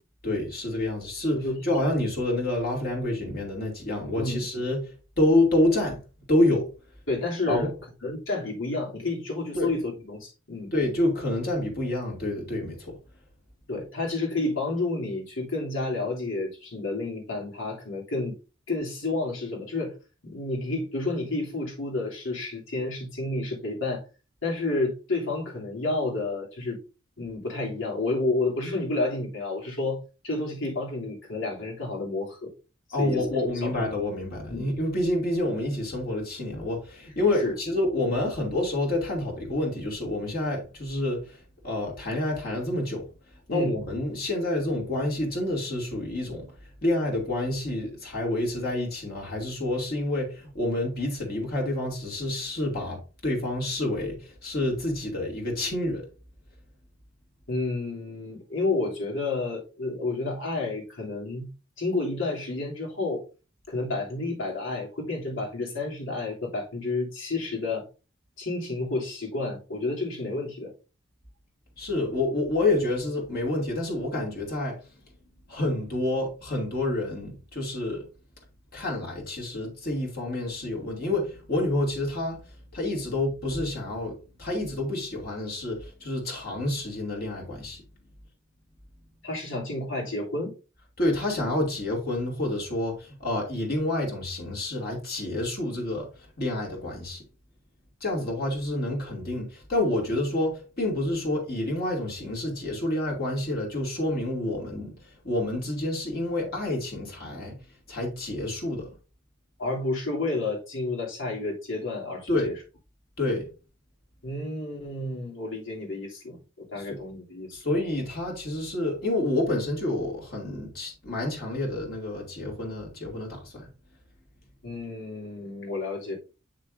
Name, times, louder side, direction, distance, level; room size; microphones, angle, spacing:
voice 1, 0.2-4.8 5.2-6.0 6.3-6.7 7.5-7.7 9.5-9.7 10.7-13.0 32.9-43.1 43.5-46.5 46.8-56.1 71.8-74.8 75.5-78.0 78.7-82.4 82.7-87.8 91.0-96.1 96.4-97.2 98.0-104.9 105.2-107.6 107.9-108.9 112.3-112.5 113.2-113.5 116.8-117.0 117.5-123.7, left 1 dB, 50° left, 2.6 m, -28 dB
voice 2, 7.1-7.7 8.0-10.7 13.7-18.3 18.7-19.9 20.2-24.0 24.4-26.8 27.2-32.5 33.0-33.2 33.6-33.8 34.5-34.7 37.4-37.5 43.5-43.7 57.5-61.5 61.8-63.2 63.7-67.8 68.4-70.7 89.2-90.5 109.6-112.5 114.2-116.4 116.7-117.6 124.6-126.2, left 2 dB, 80° left, 3.0 m, -30 dB
7.5 x 6.5 x 2.6 m
head